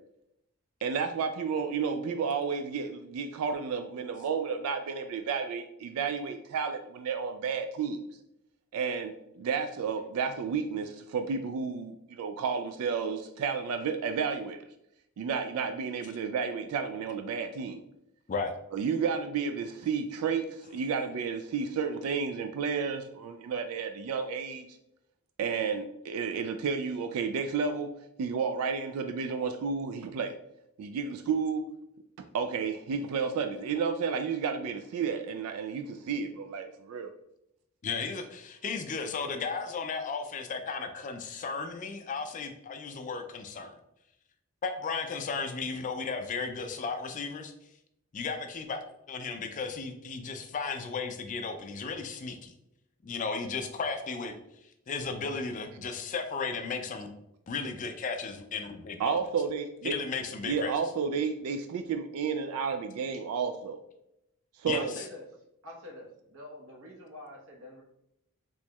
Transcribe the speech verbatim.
And that's why people, you know, people always get get caught in the in the moment of not being able to evaluate evaluate talent when they're on bad teams, and that's a that's a weakness for people who, you know, call themselves talent evaluators. You're not you're not being able to evaluate talent when they're on the bad team. Right. So you got to be able to see traits. You got to be able to see certain things in players, you know, at the, at the young age. And it, it'll tell you, okay, next level, he can walk right into a Division One school, he can play. You get to school, okay, he can play on Sundays. You know what I'm saying? Like, you just got to be able to see that, and, and you can see it, bro, like, for real. Yeah, he's a, he's good. So the guys on that offense that kind of concern me, I'll say, I use the word concern. Pat Bryant concerns me, even though we have very good slot receivers. You got to keep an eye on him because he he just finds ways to get open. He's really sneaky. You know, he's just crafty with his ability to just separate and make some really good catches in big also they, they really make some big yeah, catches. Also they they sneak him in and out of the game also. So yes. I'll say this. I'll say this. The, the reason why I say Denver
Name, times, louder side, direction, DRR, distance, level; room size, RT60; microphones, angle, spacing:
voice 1, 0.8-8.0 8.7-14.6 15.2-17.8 18.7-24.7 25.4-27.9 28.2-30.3 30.8-31.6 32.2-37.1 59.0-60.0 60.4-63.8 64.6-64.9, right 5 dB, 85° right, 8 dB, 0.3 m, -31 dB
voice 2, 37.8-43.7 44.6-47.5 48.1-48.8 49.1-52.5 53.0-54.3 54.9-57.1 57.5-59.2 59.9-60.7 64.7-64.8, left 4 dB, 35° left, 7 dB, 0.4 m, -35 dB
voice 3, 64.7-65.2 65.6-67.8, left 1 dB, 65° right, -1 dB, 1.0 m, -46 dB
4.3 x 3.0 x 2.2 m, 0.80 s
head